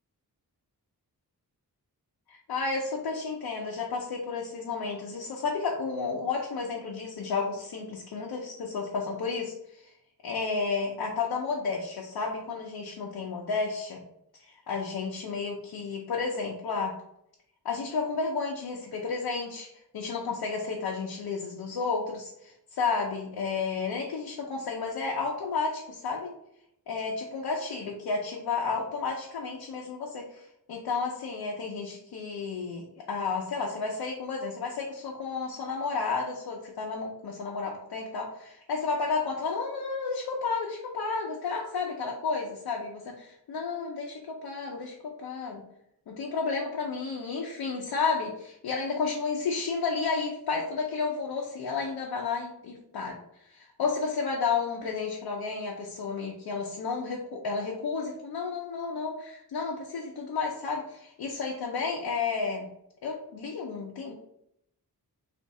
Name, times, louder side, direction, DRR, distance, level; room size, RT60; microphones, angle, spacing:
voice 1, 2.3-9.9 10.2-14.0 14.4-17.0 17.6-19.7 19.9-26.3 26.9-45.6 46.1-53.2 53.4-62.7 63.0-64.1, left 4 dB, 75° left, -2 dB, 0.7 m, -32 dB
3.6 x 2.5 x 4.1 m, 0.77 s
wide cardioid pair, 140°, 38 cm